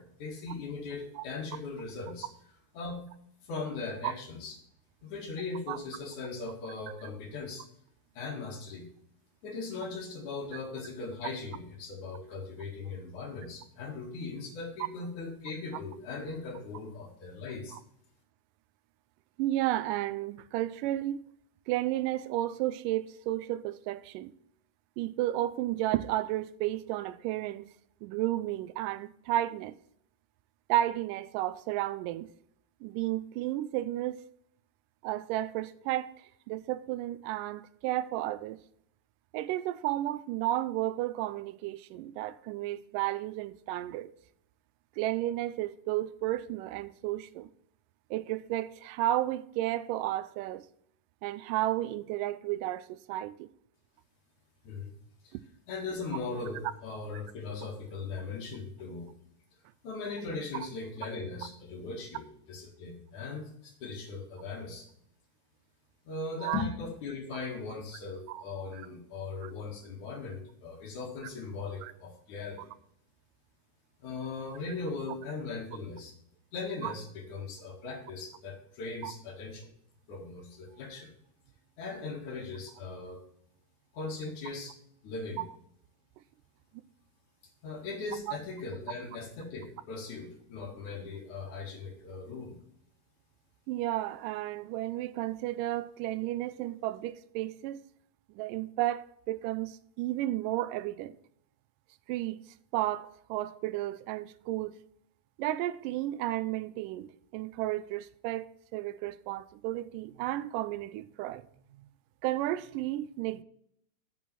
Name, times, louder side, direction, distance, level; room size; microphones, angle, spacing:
voice 1, 0.0-2.3 2.7-3.0 3.5-4.5 5.0-7.6 8.1-8.9 9.4-17.8 54.6-54.9 55.2-55.3 55.7-59.1 59.8-64.9 66.0-72.7 74.0-76.1 76.5-79.7 80.1-81.1 81.8-83.2 83.9-84.7 85.0-85.4 87.6-92.6, left 4 dB, 65° left, 3.3 m, -39 dB
voice 2, 19.4-21.2 21.7-24.3 25.0-27.7 28.0-29.7 30.7-32.3 32.8-34.2 35.0-36.1 36.5-38.6 39.3-44.1 45.0-47.5 48.1-50.7 51.2-53.5 55.3-55.4 66.4-66.6 68.3-68.4 69.4-69.5 71.8-71.9 76.8-76.9 79.0-79.1 88.3-88.4 93.7-97.8 98.4-101.2 102.1-102.4 102.7-104.8 105.4-108.5 108.7-111.5 112.2-113.4, right 14 dB, 90° right, 2.2 m, -32 dB
9.1 x 6.3 x 6.0 m
omnidirectional pair, 3.7 m